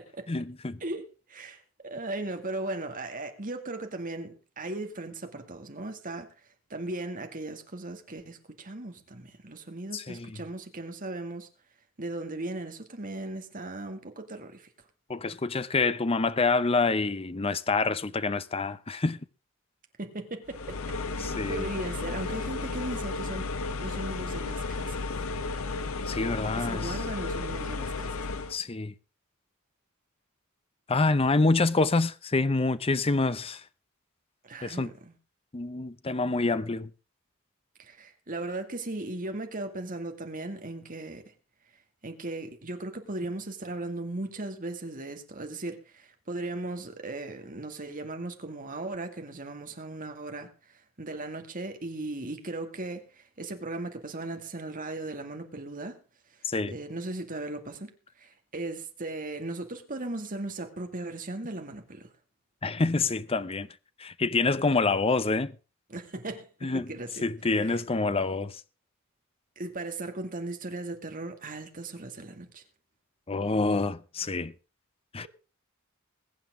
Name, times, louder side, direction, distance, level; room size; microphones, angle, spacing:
voice 1, 0.3-0.8 9.9-10.4 15.1-19.2 21.2-21.6 26.1-26.9 28.5-28.9 30.9-33.6 34.6-34.9 35.5-36.9 56.4-56.7 62.6-63.7 64.0-65.5 66.6-66.9 67.2-68.6 73.3-74.5 75.1-75.3, left 3 dB, 25° left, 0.7 m, -27 dB
voice 2, 0.8-6.3 6.7-11.5 12.0-14.7 20.0-20.8 21.1-25.0 26.6-28.2 34.4-35.2 37.8-41.3 42.0-56.0 56.7-62.1 65.9-67.2 67.5-67.8 69.6-72.6, right 2 dB, 40° right, 2.2 m, -37 dB
sound 1, 20.5-28.6, left 3 dB, 85° left, 1.2 m, -33 dB
21.5 x 9.1 x 3.7 m
head